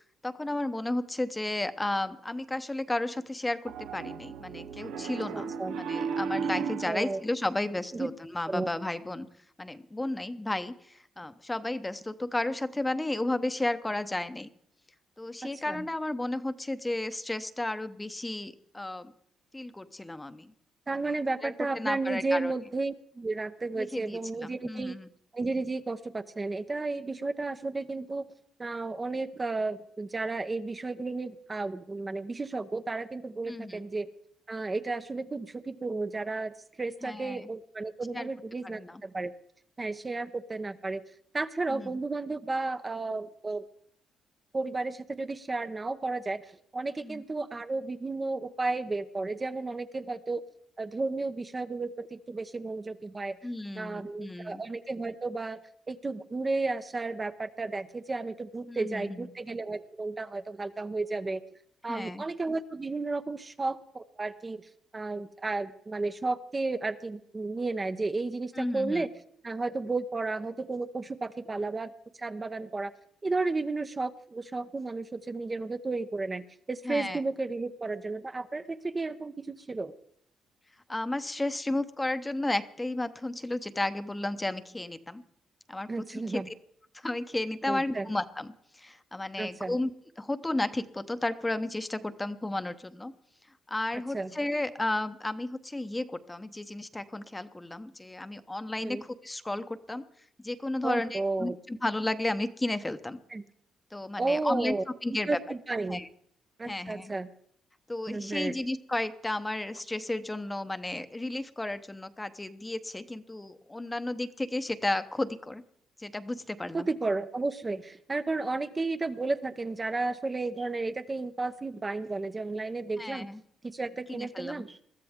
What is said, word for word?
তখন আমার মনে হচ্ছে যে আ আমি আসলে কারো সাথে শেয়ার করতে পারি নাই। মানে কেউ ছিল না। আচ্ছা। মানে আমার লাইফে ও যারাই ছিল সবাই ব্যস্ত খুবই হতেন। মা-বাবা, দুঃখজনক। ভাই-বোন মানে বোন নাই, ভাই। আ সবাই ব্যস্ত। তো কারো সাথে মানে ওভাবে শেয়ার করা যায় নাই। তো সেই আচ্ছা। কারণে আমার মনে হচ্ছে যে স্ট্রেসটা আরো বেশি আ ফিল করছিলাম আমি। তার মানে মানে শেয়ার ব্যাপারটা করতে না আপনার পারার নিজের কারণে। মধ্যেই রাখতে হয়েছে রেখে এবং দিয়েছিলাম। নিজে, হুম, নিজেই হুম। নিজে, নিজেই কষ্ট পাচ্ছিলেন। এটা এই বিষয়টা আসলে কিন্তু আ অনেক আ যারা এই বিষয়গুলো নিয়ে আ মানে বিশেষজ্ঞ তারা কিন্তু বলে হুম, হুম। থাকেন যে আ এটা আসলে খুব ঝুঁকিপূর্ণ। যারা স্ট্রেসটাকে হ্যাঁ, ও মানে শেয়ার কোনভাবে করতে রিলিজ না পারেন না। করতে পারে। হ্যাঁ, শেয়ার করতে না পারে। তাছাড়াও হুম, বন্ধু-বান্ধব বা আ ও পরিবারের সাথে যদি শেয়ার নাও করা যায়, অনেকে হুম, কিন্তু আরো বিভিন্ন উপায় বের করে। যেমন অনেকে হয়তো আ ধর্মীয় বিষয়গুলোর প্রতি একটু বেশি মনোযোগী হয়। হুম, আম আ হুম, অনেকে হয়তোবা একটু ঘুরে আসার ব্যাপারটা দেখে যে আমি একটু ঘুরতে হুম, হুম, যাই। হুম। ঘুরতে গেলে হয়তো মনটা হয়তো হালকা হয়ে যাবে। আম হ্যাঁ, অনেকে হয়তো বিভিন্ন রকম শখ আরকি আ আ মানে শখকে আরকি নিয়ে নেয় যে এই জিনিসটা হুম, হুম, করলে হুম। আ হয়তো বই পড়া, হয়তো কোনো পশু-পাখি পালা বা ছাদ বাগান করা। এ ধরনের বিভিন্ন শখ শখও মানুষ হচ্ছে নিজের মধ্যে তৈরি করে নেয়। স্ট্রেস হ্যাঁ। গুলোকে রিলিভ করার জন্য। তো আপনার ক্ষেত্রে কি এরকম কিছু ছিল? আমার স্ট্রেস রিমুভ করার জন্য একটাই মাধ্যম ছিল যেটা আগে বললাম যে আমি খেয়ে নিতাম। আমার আচ্ছা, প্রচুর খেতে ইচ্ছে করত। আমি খেয়ে নিতাম আর আচ্ছা, ঘুমাতাম। আ মানে আচ্ছা, ঘুম হতো না ঠিকমতো। তারপরে আমি চেষ্টা করতাম ঘুমানোর জন্য। আর আচ্ছা। হচ্ছে আ আমি হচ্ছে ইয়ে করতাম। আমি যে জিনিসটা এখন খেয়াল করলাম যে আমি অনলাইনে হুম। খুব স্ক্রল করতাম। যেকোনো ধরনের ওহো! কোনো কিছু ভালো লাগলে আমি কিনে ফেলতাম। হ্যাঁ। তো ও! মানে অনলাইন শপিং এর impulsive ব্যাপারটা। buying হ্যাঁ, হ্যাঁ, আচ্ছা, হ্যাঁ। আচ্ছা। তো হুম, সেই হ্যাঁ। জিনিস কয়েকটা আমার স্ট্রেসের জন্য মানে রিলিফ করার জন্য কাজে দিয়েছে। কিন্তু অন্যান্য দিক থেকে সেটা ক্ষতিকর। যেটা বুঝতে পারলাম। ক্ষতিকর অবশ্যই। তার কারণ অনেকেই এটা বলে থাকেন যারা আসলে এই ধরনের এটাকে impulsive buying বলে যে অনলাইনে দেখলাম, হ্যাঁ, কিছু একটা কিনে কিনে ফেললাম। ফেললাম।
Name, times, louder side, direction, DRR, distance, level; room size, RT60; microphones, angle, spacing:
voice 1, 0.2-9.3 9.6-14.5 15.2-19.1 19.5-20.5 21.0-21.1 21.4-22.5 23.8-25.1 33.5-33.8 37.0-37.5 38.1-38.3 38.6-39.0 41.7-42.0 47.0-47.2 53.4-54.6 58.7-59.3 61.9-62.2 68.6-69.1 76.8-77.2 80.9-85.2 85.7-86.5 86.9-89.9 90.2-93.1 93.7-100.0 100.4-103.2 103.9-104.7 105.0-105.4 105.9-106.1 106.6-107.1 107.9-115.6 116.0-116.9 122.9-123.4 124.1-124.6, left 2 dB, 15° left, 11 dB, 0.9 m, -33 dB
Piano, 3.7-7.1, right 6 dB, 80° right, 0.9 m, -34 dB
voice 2, 5.3-5.7 6.9-7.2 7.9-8.1 8.5-8.7 15.4-15.8 20.9-25.0 25.3-28.3 28.6-34.1 34.5-39.3 39.8-41.0 41.3-43.6 44.5-50.4 50.8-53.4 53.8-55.6 55.9-61.4 61.8-64.6 64.9-69.1 69.4-71.9 72.2-72.9 73.2-76.4 76.7-79.9 85.9-86.5 87.7-88.1 89.4-89.8 94.1-94.3 98.8-99.0 100.8-101.6 103.3-103.4 104.2-104.8 105.3-106.0 106.6-107.3 108.1-108.5 116.7-123.3 123.6-124.8, right 3 dB, 25° right, 9 dB, 0.7 m, -33 dB
21.5 x 13.5 x 3.6 m, 0.68 s
cardioid pair, 90°, 0 cm